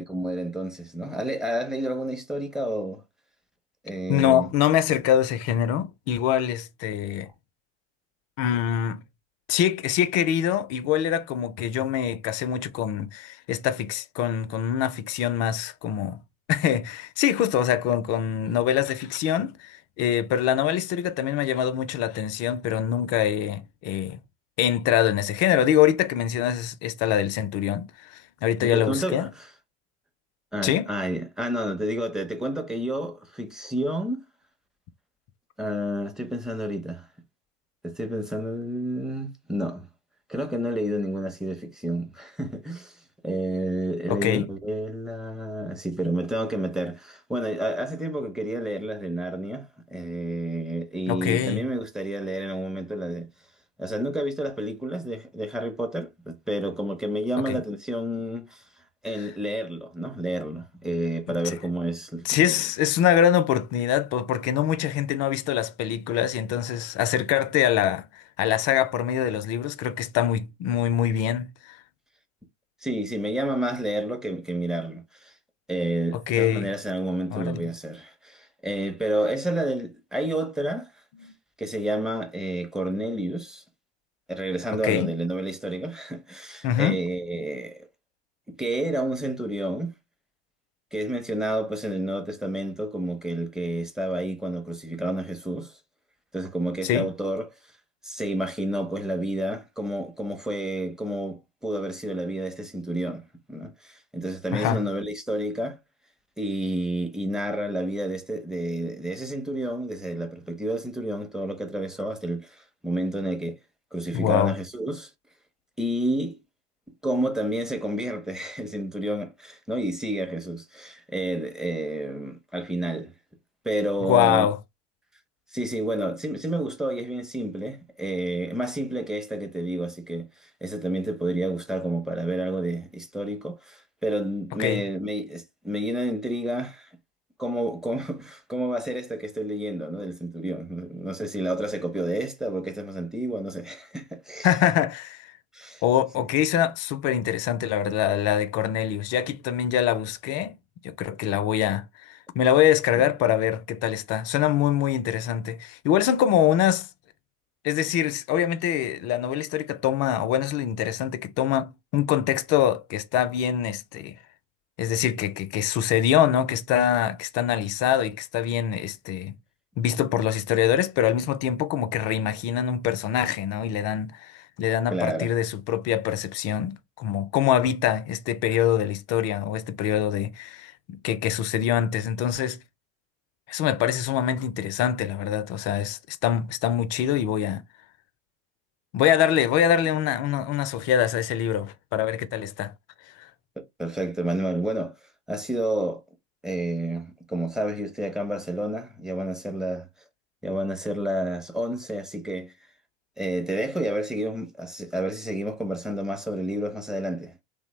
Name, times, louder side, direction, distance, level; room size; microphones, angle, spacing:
voice 1, 0.0-3.0 3.8-4.5 28.6-29.5 30.5-34.2 35.6-37.1 37.8-39.9 40.3-43.0 43.2-53.3 53.8-58.6 59.0-62.6 72.8-75.3 75.7-80.9 81.6-83.6 84.3-87.9 88.5-89.9 90.9-95.7 96.3-97.5 98.0-103.2 103.5-105.8 106.4-113.6 113.9-115.1 115.8-116.4 117.0-123.1 123.6-124.5 125.5-136.9 137.4-144.5 145.5-145.8 146.2-146.3 152.9-153.0 174.9-175.3 193.6-194.9 195.3-196.0 196.4-199.9 200.4-202.5 203.2-207.4, right 1 dB, ahead, 0.6 m, -30 dB
voice 2, 4.1-7.3 8.4-9.0 9.5-16.2 16.5-24.2 24.6-29.3 30.6-30.9 44.1-44.5 51.1-51.6 57.5-57.6 61.4-61.5 62.2-71.8 76.1-76.7 77.3-77.6 81.2-81.3 84.8-85.1 86.6-87.0 96.8-97.1 104.5-104.8 114.1-114.6 124.0-124.6 134.6-134.8 144.4-145.3 145.8-150.6 150.8-156.9 157.6-164.2 164.8-169.3 169.8-182.6 183.5-187.6 188.9-192.7 193.2-193.3, left 10 dB, 50° left, 0.5 m, -24 dB
3.1 x 2.0 x 3.0 m
hypercardioid pair, 95°, 33 cm